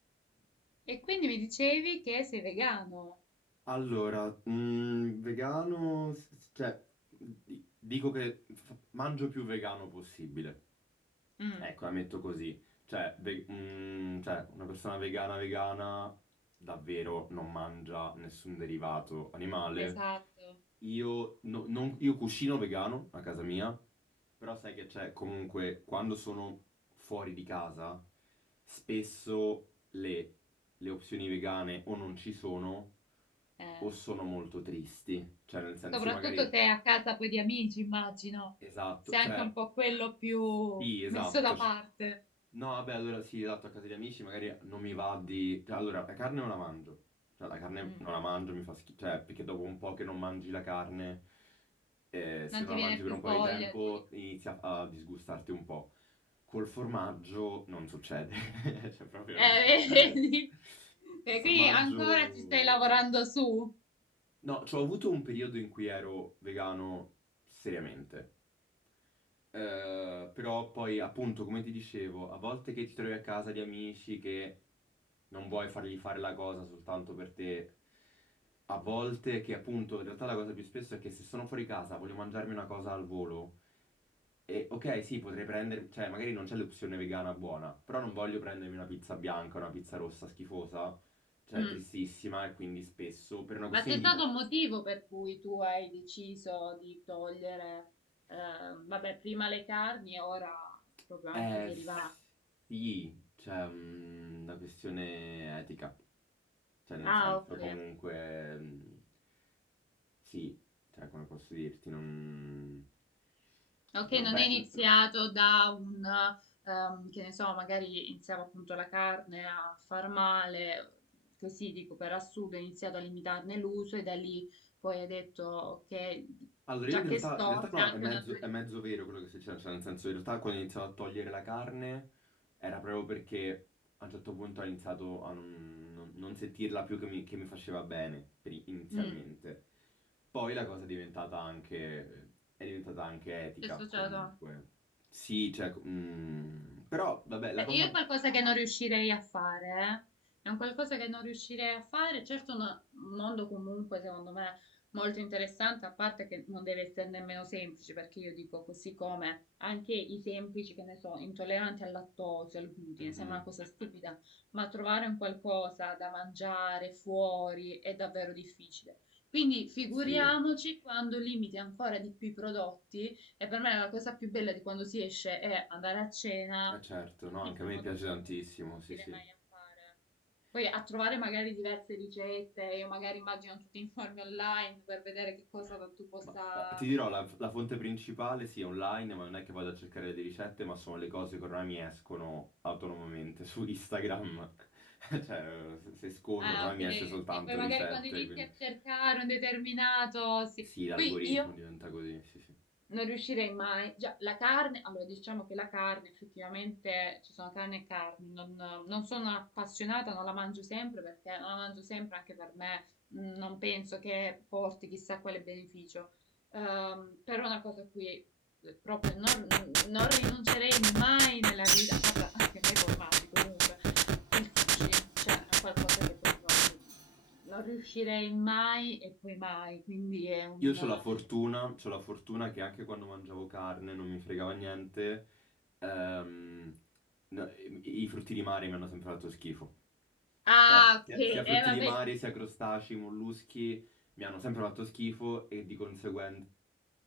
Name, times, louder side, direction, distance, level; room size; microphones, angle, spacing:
voice 1, 0.9-3.1 11.4-11.7 19.8-20.6 33.6-33.9 35.9-38.5 39.1-42.2 47.8-48.0 52.5-53.7 59.3-60.5 61.0-63.7 91.5-91.8 93.7-97.9 98.3-100.8 101.1-102.1 107.0-107.8 113.9-116.4 116.7-120.8 121.4-124.4 124.8-126.3 126.9-128.4 138.9-139.2 143.8-144.3 147.6-150.0 150.4-154.6 154.9-164.1 164.5-168.8 169.3-176.8 179.0-179.3 179.5-179.9 180.5-186.8 196.4-197.1 197.5-200.5 201.0-201.5 202.9-206.1 206.4-212.8 213.1-216.1 216.5-218.2 218.6-226.8 227.4-231.0 240.5-241.9, left 4 dB, 30° left, 0.6 m, -34 dB
voice 2, 3.7-6.3 6.5-6.8 7.2-10.5 11.6-12.6 12.9-16.1 16.6-19.9 20.8-23.8 24.4-26.6 27.0-28.0 28.7-29.6 29.9-30.3 30.8-32.8 33.8-36.4 38.6-39.4 40.8-41.6 42.5-46.9 47.4-51.6 52.1-55.9 56.5-59.5 59.9-60.1 60.6-60.9 61.4-62.8 64.4-67.1 67.5-68.3 69.5-74.5 75.3-77.7 78.7-83.5 84.5-91.0 91.5-94.1 101.3-102.1 102.7-105.9 106.9-109.0 110.3-110.5 110.9-112.8 114.1-114.6 126.7-132.0 132.6-133.6 134.0-139.6 140.3-142.2 142.6-144.6 145.1-147.9 163.0-163.4 170.0-170.3 176.7-179.2 185.7-185.8 186.2-194.5 194.7-198.5 200.7-202.5 224.8-225.0 230.6-235.2 235.8-236.7 237.3-239.7 240.7-240.8 241.1-243.8 244.2-246.4, equal, 10° left, 1.0 m, -40 dB
sound 1, 219.0-226.7, right 10 dB, 85° right, 0.3 m, -27 dB
Bird, 221.5-228.2, right 3 dB, 25° right, 0.9 m, -40 dB
4.4 x 2.5 x 2.4 m
head